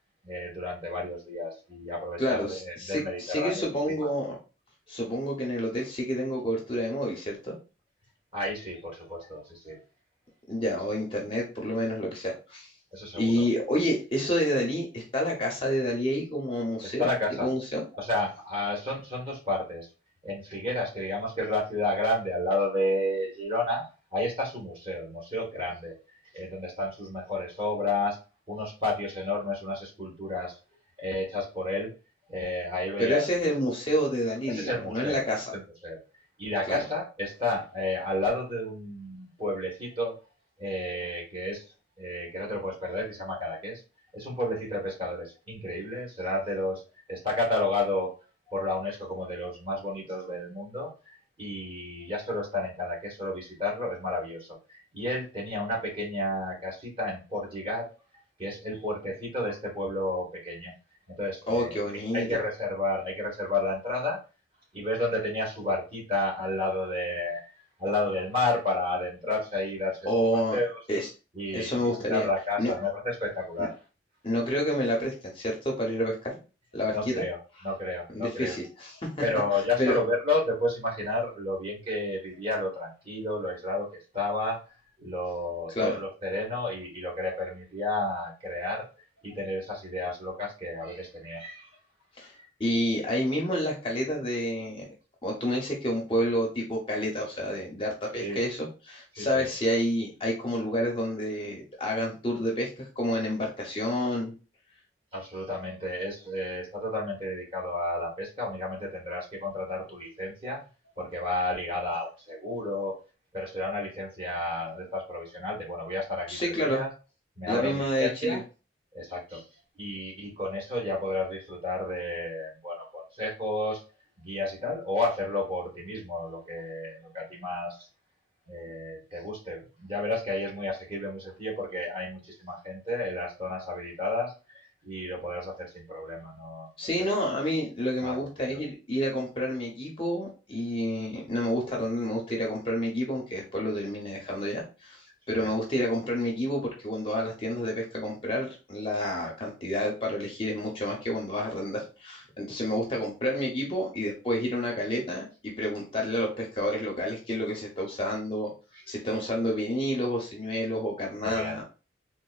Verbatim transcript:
eh, durante varios días y aprovechar claro, de, sí, del Mediterráneo. Sí que supongo, supongo que en el hotel sí que tengo cobertura de móvil, ¿cierto? Ahí sí, por supuesto, sí, sí. Ya, o internet, por lo menos, lo que sea. Eso seguro. Y, oye, eso de Dalí, ¿está la casa de Dalí ahí como museo? Está la casa. Museo? O sea, uh, son, son dos partes. En Figueras, que digamos que es la ciudad grande al lado de Girona, ahí está su museo, el Museo Grande, eh, donde están sus mejores obras, unos patios enormes, unas esculturas eh, hechas por él. Eh, ahí Pero ese es el museo de Dalí, ese es el museo, no es la casa. Es el museo. Y la claro. casa está eh, al lado de un pueblecito eh, que es eh, que no te lo puedes perder, que se llama Cadaqués. Es un pueblecito de pescadores increíble, será de los, está catalogado por la UNESCO como de los más bonitos del mundo y ya solo estar en Cadaqués, solo visitarlo, es maravilloso. Y él tenía una pequeña casita en Port Lligat, que es el puertecito de este pueblo pequeño. Entonces, oh, qué bonito. hay que reservar, hay que reservar la entrada y ves donde tenía su barquita al lado de, al lado del mar para adentrarse ahí y darse oh, paseos. Es, y eso me gustaría. La casa. No, me parece espectacular. No creo que me la presten, ¿cierto? Para ir a pescar. La barquita. No creo, no creo. No Difícil. Creo. Pero ya Pero... solo verlo te puedes imaginar lo bien que vivía, lo tranquilo, lo aislado que estaba, lo, claro. lo, lo sereno y, y lo que le permitía crear y tener esas ideas locas que a veces tenía. Y ahí mismo en las caletas de... O tú me dices que es un pueblo tipo caleta, o sea, de, de harta pesca y sí. eso. Sí, ¿Sabes sí. si hay, hay como lugares donde hagan tour de pesca, como en embarcación? Absolutamente, es, eh, está totalmente dedicado a la pesca, únicamente tendrás que contratar tu licencia porque va ligada a un seguro, pero será una licencia de estas provisional, de bueno, voy a estar aquí. Sí, claro, días, me la misma de Chile. Exacto, y, y con eso ya podrás disfrutar de, bueno, consejos, guías y tal, o hacerlo por ti mismo, lo que, lo que a ti más eh, te guste. Ya verás que ahí es muy asequible, muy sencillo porque hay muchísima gente en las zonas habilitadas y lo podrás hacer sin problema, ¿no? Sí, no, a mí lo que me gusta es ir, ir a comprar mi equipo y no me gusta donde me gusta ir a comprar mi equipo, aunque después lo termine dejando ya, pero me gusta ir a comprar mi equipo porque cuando vas a las tiendas de pesca a comprar, la cantidad para elegir es mucho más que cuando vas a arrendar. Entonces me gusta comprar mi equipo y después ir a una caleta y preguntarle a los pescadores locales qué es lo que se está usando, si están usando vinilos o señuelos o carnada.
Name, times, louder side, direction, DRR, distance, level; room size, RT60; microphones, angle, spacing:
voice 1, 0.2-3.6 8.3-9.8 12.9-13.5 17.0-17.5 18.0-19.9 20.2-23.8 24.1-25.9 26.3-28.2 28.5-30.5 31.0-31.9 32.3-33.2 34.5-35.2 35.8-36.0 36.4-40.2 40.6-41.6 42.0-43.8 44.1-46.8 47.1-48.1 48.5-54.4 54.7-57.9 58.4-60.7 61.1-61.8 62.1-64.2 64.7-67.4 67.8-70.0 70.3-70.8 71.3-71.7 72.1-73.7 76.9-77.4 77.6-78.6 79.2-83.9 84.1-84.6 85.0-88.8 89.2-91.7 98.1-98.4 99.1-99.5 105.1-110.6 111.0-112.9 113.3-116.9 117.4-118.4 118.9-119.4 119.8-123.8 124.2-127.8 128.5-136.7 137.0-137.3 138.0-138.2 138.5-138.7 145.3-145.5 161.2-161.6, left 2 dB, 30° right, -2 dB, 1.3 m, -31 dB
voice 2, 2.2-4.4 4.9-7.6 10.5-12.7 13.2-17.1 17.4-17.8 33.0-35.4 36.7-36.8 61.5-62.3 70.0-70.6 70.9-71.1 71.5-72.2 72.6-72.7 73.6-73.7 74.2-76.4 76.7-77.3 78.1-79.0 79.5-80.0 85.7-86.0 92.2-92.3 92.6-94.9 95.2-104.3 116.3-116.8 117.5-118.4 136.8-145.0 145.3-158.5 158.9-161.6, equal, 30° left, 0 dB, 0.7 m, -29 dB
3.7 x 2.5 x 2.3 m, 0.32 s
head